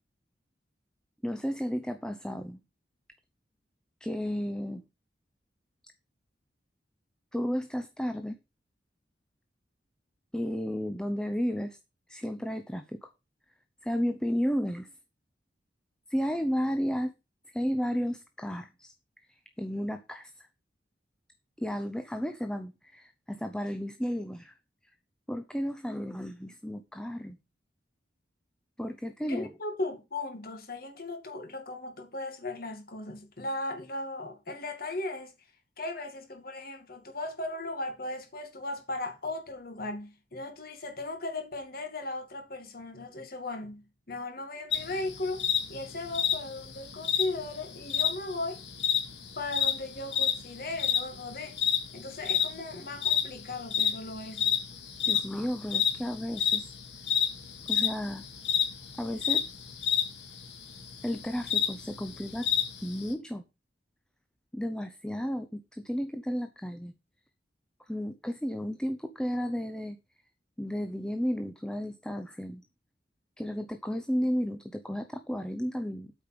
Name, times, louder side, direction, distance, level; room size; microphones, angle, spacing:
voice 1, 1.2-2.6 4.0-4.8 7.3-8.4 10.3-11.8 12.1-13.1 13.8-14.9 16.1-17.1 17.5-18.9 19.6-20.5 21.6-24.5 25.3-27.4 28.8-29.5 55.1-56.7 57.7-58.3 59.0-59.4 61.0-62.5 62.8-63.4 64.5-66.9 67.8-70.0 70.6-72.6 73.4-76.1, equal, 5° left, 0.7 m, -33 dB
voice 2, 29.2-35.3 35.8-48.6 49.4-51.6 51.9-54.6, left 2 dB, 55° left, 2.3 m, -37 dB
sound 1, 44.7-63.1, left 8 dB, 85° left, 2.6 m, -30 dB
8.6 x 5.5 x 6.0 m
head